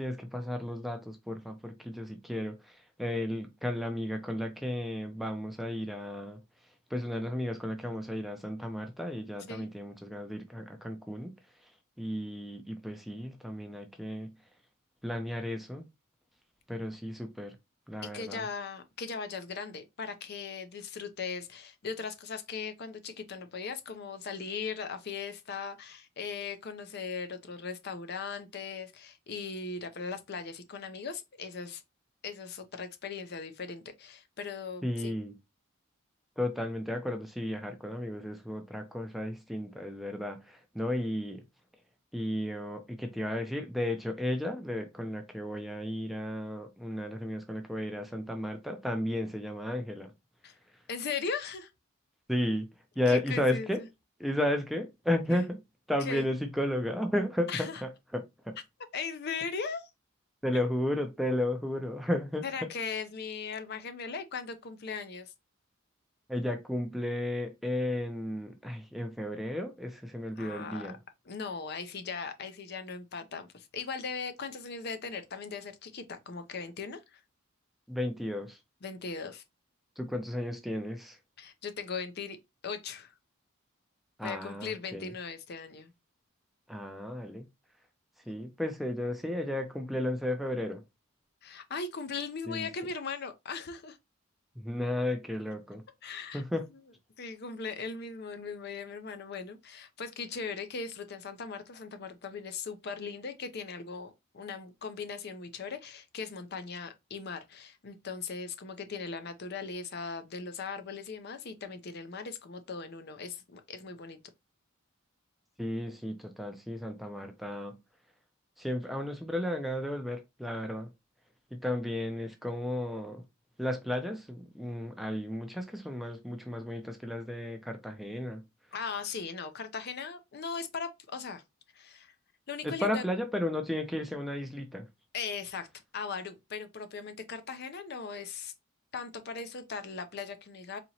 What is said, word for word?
Tienes que pasar los datos, porfa, porque yo sí quiero. El, con la amiga con la que vamos a ir a, pues una de las amigas con la que vamos a ir a Santa Marta, ella también Sí. tiene muchas ganas de ir a, a Cancún. Y, y pues sí, también hay que planear eso, pero sí, súper, la Y que verdad. ya, que ya vayas grande para que disfrutes de otras cosas que cuando chiquito no podías, como salir a fiesta, eh, conocer otros restaurantes, ir a las playas y con amigos. Eso es, eso es otra experiencia diferente. Pero sí, Sí, totalmente de acuerdo. Sí, viajar con amigos es otra cosa distinta, es verdad, ¿no? Y, y, oh, ¿y qué te iba a decir? De hecho, ella, de- con la que voy a ir a, una de las amigas con la que voy a ir a Santa Marta, también se llama Ángela. ¿en serio? Sí, y, a- Qué ¿y sabes qué? coincidencia. ¿Y sabes qué? También ¿Qué? es psicóloga. ¿En serio? Te lo juro, te lo juro. ¿Será que es mi alma gemela y cuando cumple años? Ella cumple en, ay, en febrero, ese se me olvidó el Ah, día. no, ahí sí ya, ahí sí ya no empatan. Pues igual debe, ¿cuántos años debe tener? También debe ser chiquita, como que veintiuno, Veintidós. veintidós. ¿Tú cuántos años tienes? Yo tengo veintiocho. Voy a Ah, cumplir ok. veintinueve este año. Ah, dale. Sí, pues ella sí, ella cumple el once de febrero. Ay, cumple el mismo Sí, día que mi sí. hermano. Nada de qué loco. Sí, cumple el mismo, el mismo día de mi hermano. Bueno, pues qué chévere que disfruten Santa Marta. Santa Marta también es súper linda y que tiene algo, una combinación muy chévere, que es montaña y mar. Entonces, como que tiene la naturaleza de los árboles y demás, y también tiene el mar, es como todo en uno. Es, es muy bonito. Sí, sí, total, sí, Santa Marta. Siempre, a uno siempre le dan ganas de volver, la verdad. Y también es como las playas, mm, hay muchas que son más, mucho más bonitas que las de Cartagena. Ah, sí, no, Cartagena no es para, o sea, lo único Es lindo. para playa, pero uno tiene que irse a una islita. Exacto, a Barú, pero propiamente Cartagena no es tanto para disfrutar la playa que uno diga,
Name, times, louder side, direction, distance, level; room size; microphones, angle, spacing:
voice 1, 0.0-6.4 6.9-11.3 11.6-11.7 12.0-14.3 15.0-15.9 16.7-17.6 17.9-18.5 34.8-35.3 36.4-41.4 42.1-50.1 52.3-53.8 54.2-55.6 55.9-58.6 60.4-62.7 66.3-71.0 77.9-78.6 80.0-81.2 84.2-85.1 86.7-87.5 88.3-90.8 92.5-92.7 94.6-95.8 96.3-96.7 115.6-117.8 118.6-120.9 121.5-123.2 123.6-128.4 132.6-134.9, left 1 dB, ahead, 0.4 m, -34 dB
voice 2, 18.1-31.8 32.2-35.1 50.4-50.5 50.9-51.7 53.1-53.7 55.3-55.4 56.0-56.2 57.5-57.8 58.9-59.9 62.4-65.3 70.4-70.8 71.3-77.2 78.8-79.4 81.4-82.4 82.6-83.1 84.2-85.9 91.4-94.0 96.0-96.4 97.2-114.2 128.7-131.4 131.7-132.1 132.5-133.0 135.1-135.7 135.9-138.5 138.9-140.8, left 5 dB, 50° left, 0.5 m, -39 dB
4.1 x 2.8 x 2.8 m
head